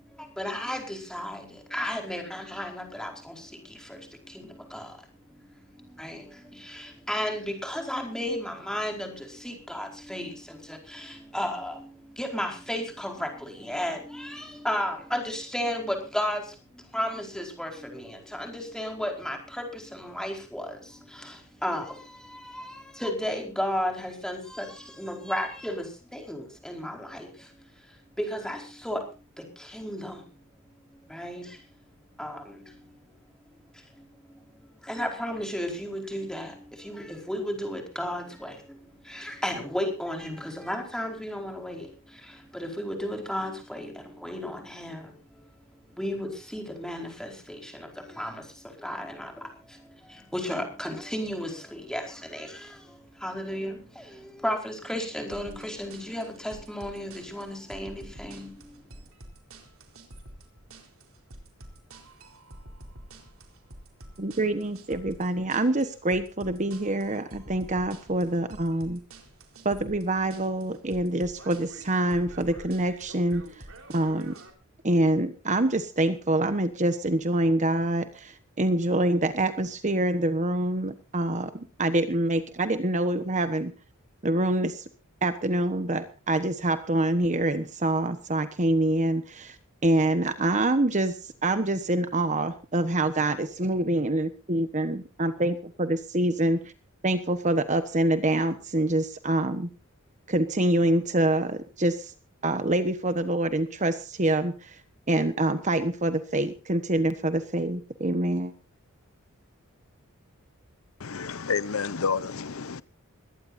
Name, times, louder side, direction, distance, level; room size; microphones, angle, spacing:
voice 1, 0.1-29.1 29.4-30.2 30.9-31.7 32.1-33.0 33.7-45.4 45.9-58.8, equal, 5° left, 4.6 m, -34 dB
sound 1, 55.3-74.5, right 1 dB, 65° right, 4.2 m, -48 dB
voice 2, 64.2-69.0 69.6-73.4 73.9-74.3 74.8-83.7 84.2-84.8 85.2-89.6 89.8-96.7 97.0-99.7 100.3-102.1 102.4-104.8 105.1-108.5, right 1 dB, 35° right, 1.2 m, -26 dB
voice 3, 111.0-112.8, left 5 dB, 70° left, 0.7 m, -29 dB
22.0 x 17.5 x 2.7 m
head